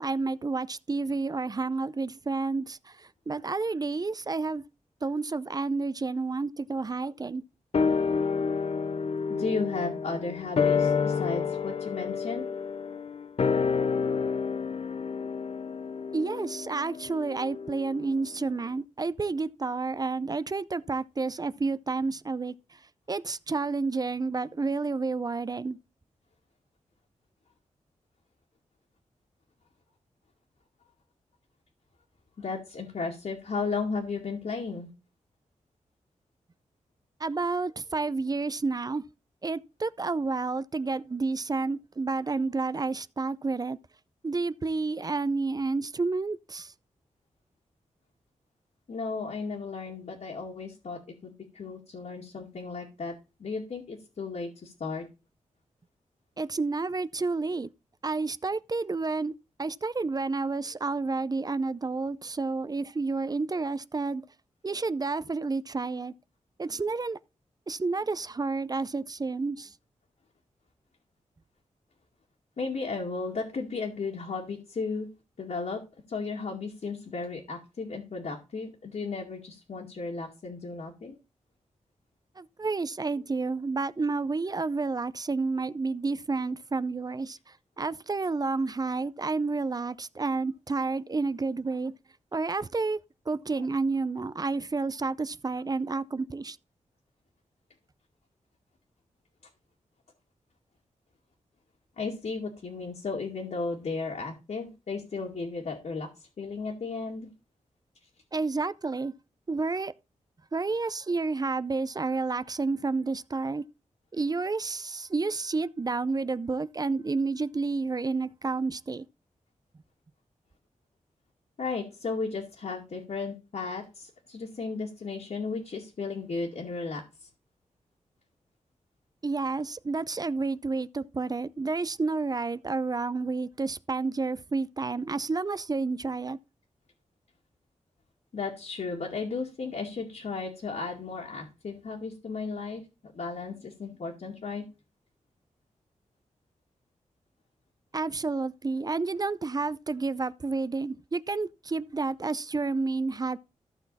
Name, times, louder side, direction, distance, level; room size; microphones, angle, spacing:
voice 1, 0.0-4.6 5.0-7.4 16.1-22.8 23.1-25.8 37.2-39.0 39.4-43.8 44.2-46.7 56.4-57.7 58.0-59.3 59.6-64.2 64.6-66.1 66.6-67.2 67.7-69.7 82.4-92.0 92.3-93.0 93.3-96.6 108.3-109.1 109.5-109.9 110.5-113.6 114.1-119.1 129.2-136.4 147.9-153.4, right 3 dB, 30° right, 0.5 m, -30 dB
sound 1, 7.7-18.3 18.6-18.7, left 5 dB, 50° left, 0.6 m, -29 dB
voice 2, 9.3-12.5 32.4-34.9 48.9-53.1 53.4-55.0 72.6-75.1 75.4-75.8 76.1-81.1 102.0-107.3 121.6-127.3 138.3-142.8 143.1-144.6, left 4 dB, 65° left, 2.3 m, -34 dB
14.0 x 6.2 x 4.1 m
wide cardioid pair, 85°, 13 cm